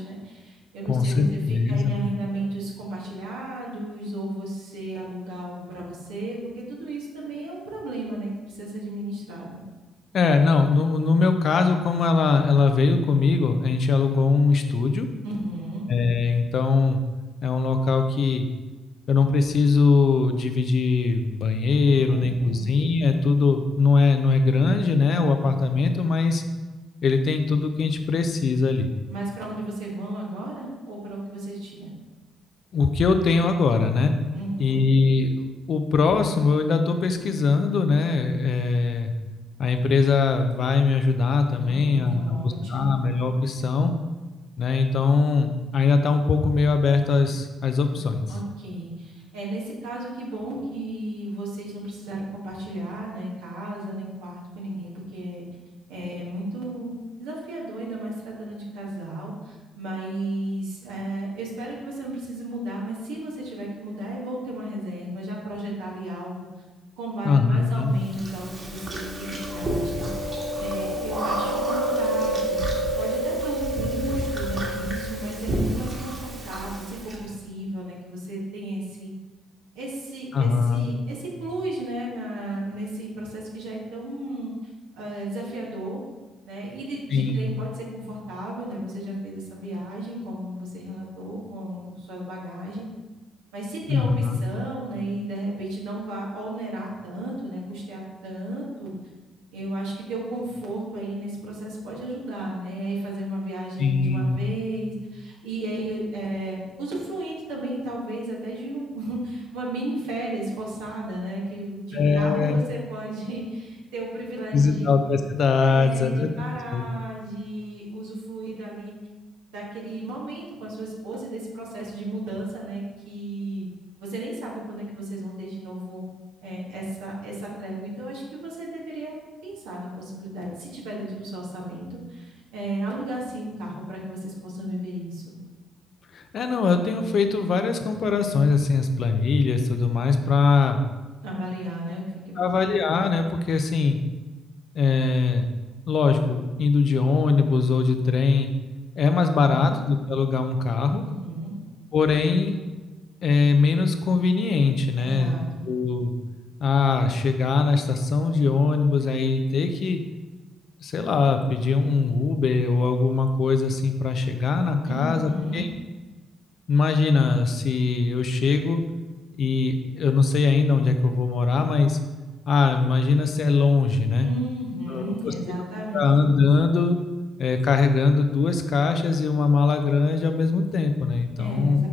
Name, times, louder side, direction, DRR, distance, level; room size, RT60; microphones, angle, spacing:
voice 1, 0.0-9.6 15.2-15.9 21.9-22.6 29.1-31.9 34.3-34.8 41.6-42.9 48.3-55.4 55.9-66.4 67.0-72.6 73.0-79.1 79.7-86.0 86.5-92.8 93.5-98.9 99.5-114.9 115.6-118.9 119.5-123.7 124.0-126.0 126.4-129.2 129.4-135.3 141.2-142.5 149.4-149.8 151.0-151.5 155.0-155.6 164.9-165.6 174.2-176.1 181.4-181.9, right 1 dB, 85° right, -4 dB, 1.4 m, -34 dB
voice 2, 0.9-2.0 10.1-15.1 15.9-17.0 17.4-18.5 19.1-26.4 27.0-28.9 32.7-34.1 34.6-35.4 35.7-39.1 39.6-43.9 44.6-48.3 67.2-67.9 80.3-80.9 87.1-87.5 93.9-94.4 103.8-104.4 111.9-112.6 114.5-116.3 116.7-116.8 136.1-140.8 142.4-144.0 144.7-145.5 145.9-148.5 149.0-151.0 151.9-152.6 153.2-156.1 156.6-160.0 160.8-165.7 166.7-168.8 169.3-172.0 172.5-174.3 174.9-175.3 175.9-177.0 177.4-181.8, left 4 dB, 60° left, 7 dB, 0.6 m, -21 dB
Chewing mastication, 68.2-77.1, right 1 dB, 45° right, 1.7 m, -28 dB
6.1 x 4.7 x 3.7 m, 1.2 s
hypercardioid pair, 50°, 0 cm